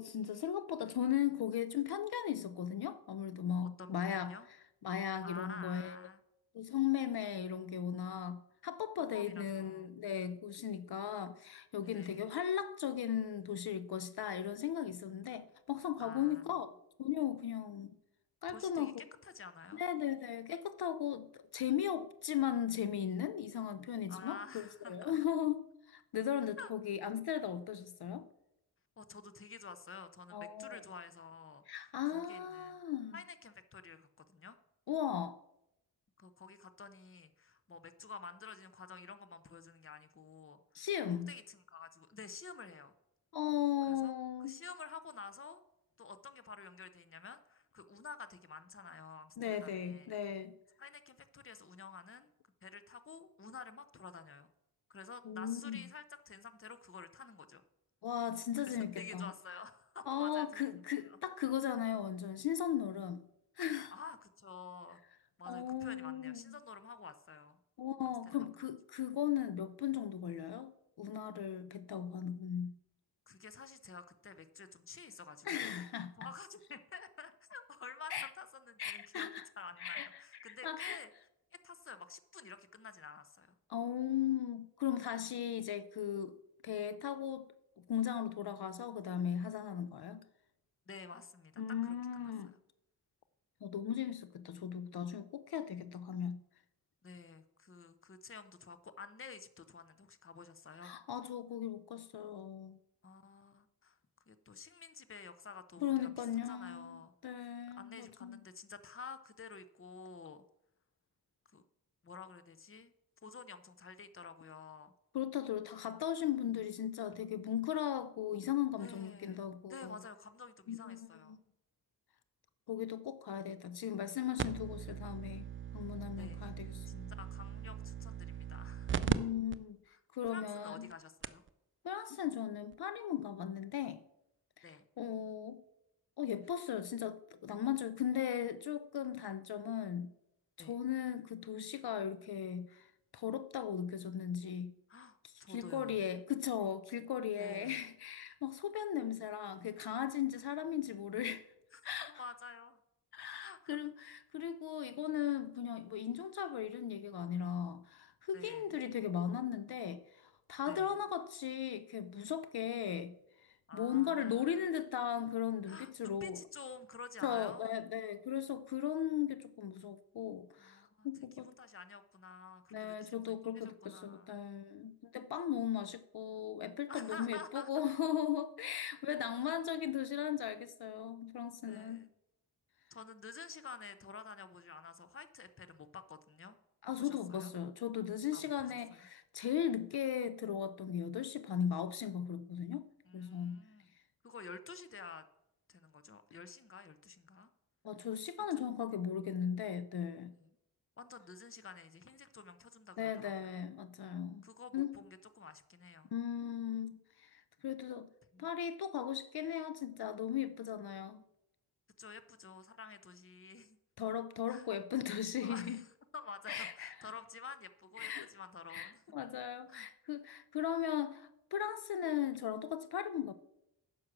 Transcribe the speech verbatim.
진짜 생각보다 저는 거기에 좀 편견이 있었거든요. 아무래도 막 어떤 마약, 부분이요? 마약 이런 거에 아, 성매매 이런 게 워낙 합법화돼 합법이라서. 있는 네, 곳이니까 여기는 되게 네. 활락적인 도시일 것이다 이런 생각이 있었는데 막상 아, 가보니까 전혀 그냥 도시 되게 깔끔하고 깨끗하지 않아요? 네네네 깨끗하고 재미없지만 재미있는 이상한 표현이지만 아, 그랬어요. 네덜란드 거기 암스테르담 어떠셨어요? 어, 저도 되게 좋았어요. 저는 맥주를 어, 좋아해서 거기에 있는 아, 하이네켄 팩토리를 갔거든요. 우와, 그, 거기 갔더니 뭐 맥주가 만들어지는 과정 이런 것만 보여주는 게 아니고 시음. 꼭대기층 가가지고 네, 시음을 해요. 그래서 그 어, 시음을 하고 나서 또 어떤 게 바로 연결이 돼 있냐면 그 운하가 되게 많잖아요. 네네, 암스테르담에. 네. 하이네켄 팩토리에서 운영하는 그 배를 타고 운하를 막 돌아다녀요. 그래서 낮술이 음. 살짝 된 상태로 그거를 타는 거죠. 와, 진짜 그래서 되게 재밌겠다. 좋았어요. 맞아요. 어, 진짜 그, 그, 재밌어요. 딱 그거잖아요. 완전 신선놀음. 아, 그쵸. 맞아요. 그 표현이 어, 맞네요. 신선놀음 하고 왔어요. 와, 그럼 암스테르담 그, 가서. 그거는 몇 분 정도 걸려요? 운하를 배 타고 가는 건. 그게 사실 제가 그때 맥주에 좀 취해 있어가지고 정확하게 얼마나 탔었는지는 기억이 잘 안 나요. 근데 꽤, 꽤 탔어요. 막 십 분 이렇게 끝나진 않았어요. 어, 그럼 다시 이제 그 배 타고 공장으로 돌아가서 그 다음에 하산하는 거예요? 네, 맞습니다. 딱 그렇게 끝났어요. 음, 어, 너무 재밌었겠다. 저도 나중에 꼭 해야 되겠다, 가면. 네, 그, 그 체험도 좋았고, 안내의 집도 좋았는데 혹시 가보셨어요? 아, 저 거기 못 갔어요. 아, 그게 또 식민지배 역사가 또 거기랑 그러니까요. 비슷하잖아요. 네, 안내의 집 맞아. 갔는데 진짜 다 그대로 있고, 그, 뭐라 그래야 되지? 보존이 엄청 잘 돼 있더라고요. 그렇다더라. 다 갔다 오신 분들이 진짜 되게 뭉클하고 이상한 감정 네, 네, 느낀다고. 맞아요. 감정이 좀 이상했어요. 음, 거기도 꼭 가야 되겠다. 지금 말씀하신 두 곳을 다음에 방문하면 네, 가야 되겠어요. 진짜 강력 추천드립니다. 음, 프랑스는 어디 그러면 가셨어요? 프랑스는 저는 파리만 가봤는데, 네, 어, 어, 예뻤어요. 진짜 낭만적이고. 근데 조금 단점은 네. 저는 그 도시가 이렇게 더럽다고 느껴졌는지 기- 저도요. 길거리에, 그쵸, 길거리에 네, 막 소변 냄새랑 그게 강아지인지 사람인지 모를 맞아요. 그리고, 그리고 이거는 그냥 뭐 인종차별 이런 얘기가 아니라 네, 흑인들이 되게 많았는데 다들 네. 하나같이 이렇게 무섭게 뭔가를 노리는 아, 듯한 그런 눈빛이 눈빛으로 좀 그러지 저, 않아요? 네, 네. 그래서 그런 게 조금 무섭고 아, 제 기분 탓이 아니었구나. 그렇게 네, 느끼신 분이 저도 또 그렇게 느꼈어요. 계셨구나. 네. 근데 빵 너무 맛있고 에펠탑 너무 예쁘고 왜 낭만적인 도시라는지 알겠어요. 프랑스는. 네. 저는 늦은 시간에 돌아다녀 보지 않아서 화이트 에펠은 못 봤거든요. 아, 저도 못 보셨어요? 봤어요. 저도 늦은 아, 못 시간에 보셨어요? 제일 늦게 들어갔던 게 여덟 시 반인가 아홉 시인가 그랬거든요. 그래서, 음, 그거 열두 시 돼야 되는 거죠? 열 시인가? 열두 시인가? 아, 저 시간은 하여튼, 정확하게 모르겠는데, 네. 네. 완전 늦은 시간에 이제 흰색 조명 켜준다 그러더라고요. 네네, 맞아요. 그거 못 본 음, 게 조금 아쉽긴 해요. 음, 그래도 파리 또 가고 싶긴 해요. 진짜 너무 예쁘잖아요. 그쵸, 예쁘죠. 사랑의 도시. 더럽, 더럽고 예쁜 도시. 맞아요. 더럽지만 예쁘고 예쁘지만 더러운. 맞아요. 그, 그러면 프랑스는 저랑 똑같이 파리인가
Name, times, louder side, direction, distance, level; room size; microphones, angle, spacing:
voice 1, 0.0-4.4 4.8-6.0 6.5-18.0 18.4-18.9 19.7-28.3 30.3-30.8 31.7-33.2 34.9-35.4 40.7-41.3 43.3-44.6 49.4-50.5 55.2-55.8 58.0-59.3 60.1-63.3 63.6-63.9 65.5-66.5 67.8-70.7 71.0-72.7 75.4-76.1 78.1-78.3 78.8-79.5 79.8-81.0 83.7-86.4 86.6-87.5 87.9-90.2 91.6-92.5 93.6-96.4 100.8-102.8 105.8-108.4 115.1-120.0 120.7-121.0 121.3-121.4 122.7-125.5 125.7-127.1 129.0-130.9 131.8-134.0 134.6-134.7 135.0-135.6 136.2-140.1 140.6-144.7 145.2-151.5 151.8-152.2 153.1-163.1 163.7-166.4 167.2-171.5 172.7-182.1 186.8-193.6 197.8-200.3 203.0-204.4 204.7-205.0 206.1-208.1 208.4-211.2 214.0-215.8 216.5-217.1 218.0-218.3 218.7-223.3, left 10 dB, 75° left, 0.5 m, -37 dB
voice 2, 3.8-4.5 5.2-6.2 9.1-9.9 11.8-12.3 16.0-16.5 18.5-18.9 19.2-19.8 24.1-25.2 26.6-26.7 29.0-32.8 33.1-34.6 36.2-40.9 41.3-42.9 43.9-44.1 44.4-45.6 46.0-50.1 50.8-52.3 52.6-54.5 54.9-57.6 58.7-60.7 61.0-61.2 63.9-65.0 65.4-67.6 73.3-75.7 76.2-79.3 79.6-81.1 81.6-83.6 90.9-92.3 97.0-100.9 103.0-104.0 104.3-106.1 106.5-107.1 107.8-110.4 111.5-111.7 112.0-112.9 113.2-114.9 118.8-121.4 126.2-126.5 126.9-129.0 130.3-131.4 134.6-134.9 140.6-140.8 144.9-146.1 147.4-147.8 151.7-151.8 152.2-152.8 153.4-153.8 158.3-158.7 160.7-160.9 163.7-164.7 165.7-167.6 170.6-171.1 171.4-174.4 176.9-177.7 179.4-179.6 181.7-182.1 182.9-186.6 187.0-187.5 188.3-189.1 193.1-193.9 194.2-195.2 195.7-197.5 198.5-198.6 200.4-200.5 201.0-203.5 204.4-206.1 208.3-208.5 212.0-213.8 214.5-214.7 215.4-215.9 216.1-219.0 219.7-219.9, left 5 dB, 35° left, 0.7 m, -51 dB
cable noise unplug plug back in, 124.4-129.1 129.5-129.6 130.2-130.3 130.9-131.0 131.2-131.5 132.7-132.8, right 7 dB, 35° right, 0.4 m, -39 dB
9.7 x 6.1 x 6.0 m
wide cardioid pair, 120°, 39 cm